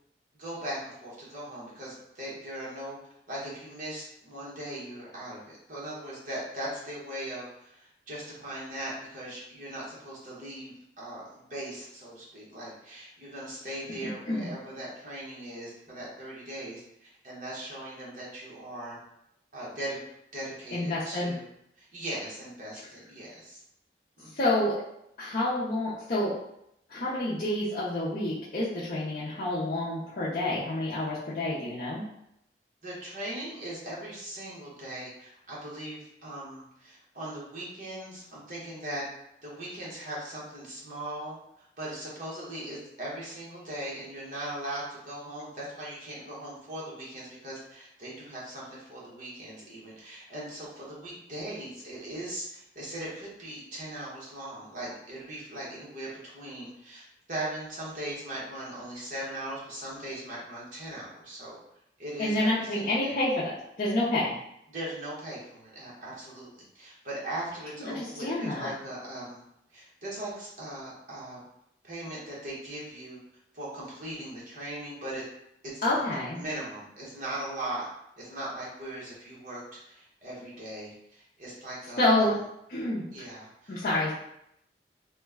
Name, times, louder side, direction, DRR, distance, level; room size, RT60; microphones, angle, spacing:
voice 1, 0.3-3.0 3.3-19.0 19.5-20.0 20.3-21.4 21.8-23.6 24.2-24.3 32.8-39.0 39.4-61.6 62.0-63.1 64.7-69.4 69.7-71.4 71.8-73.2 73.5-75.2 76.3-77.8 78.2-82.3 83.1-83.8, right 1 dB, 45° right, -6 dB, 1.0 m, -39 dB
voice 2, 20.7-21.3 24.3-24.7 25.2-26.3 26.9-32.1 62.2-64.4 67.8-68.7 75.8-76.4 82.0-82.3 82.7-83.0 83.7-84.1, left 1 dB, 50° left, -9 dB, 0.5 m, -28 dB
3.0 x 2.1 x 3.5 m, 0.78 s
head